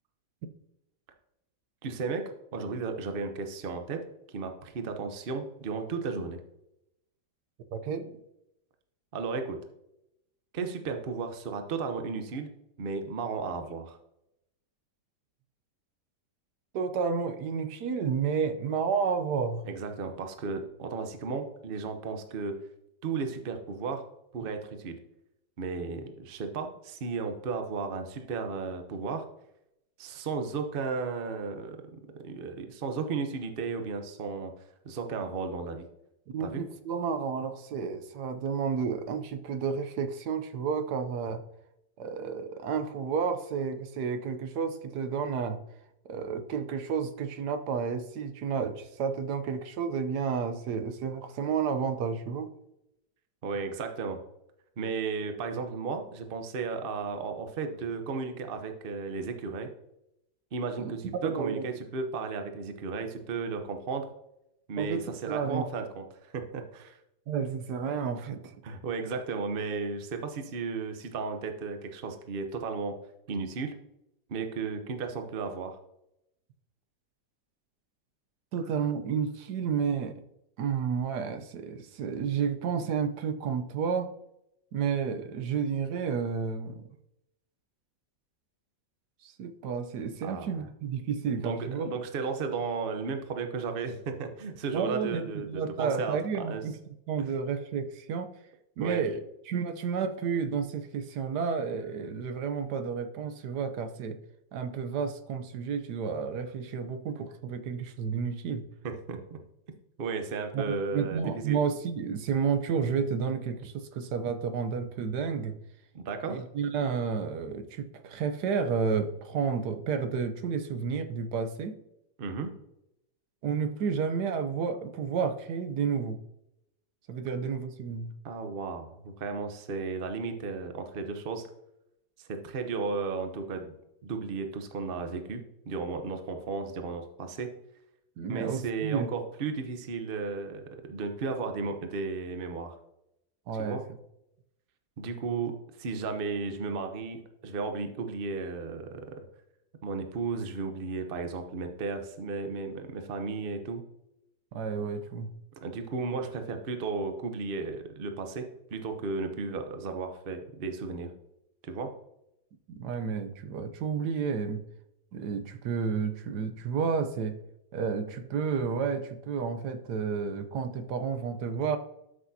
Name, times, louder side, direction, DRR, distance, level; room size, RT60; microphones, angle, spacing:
voice 1, 1.8-4.0 4.3-6.4 9.1-9.6 10.5-12.5 12.8-14.0 19.6-22.6 23.0-24.0 24.3-25.0 25.6-29.2 30.0-31.8 32.2-34.5 34.8-35.8 36.4-36.6 53.4-54.2 54.8-59.7 60.5-64.1 64.7-67.0 68.6-73.0 73.3-73.7 74.3-75.8 90.2-90.5 91.3-96.6 98.8-99.1 108.8-109.4 110.0-111.6 115.9-116.4 122.2-122.5 128.2-131.5 132.2-133.7 134.0-137.5 138.3-142.8 143.6-143.8 145.0-149.2 149.8-153.9 155.6-161.1 161.6-161.9, right 4 dB, 45° right, 6 dB, 0.8 m, -34 dB
voice 2, 7.7-8.1 16.7-19.6 36.3-41.4 42.0-45.6 46.0-52.5 60.8-60.9 61.2-61.6 64.8-65.6 67.3-68.6 78.5-80.2 80.6-84.1 84.7-86.8 89.2-91.9 94.7-96.8 97.1-98.3 98.8-104.2 104.5-108.6 110.5-115.5 116.3-121.7 123.4-126.2 127.1-128.1 138.2-139.1 143.5-143.8 154.5-155.3 162.7-164.6 165.1-167.4 167.7-171.8, right 6 dB, 75° right, 8 dB, 1.3 m, -31 dB
12.5 x 6.2 x 2.7 m, 0.82 s
omnidirectional pair, 1.8 m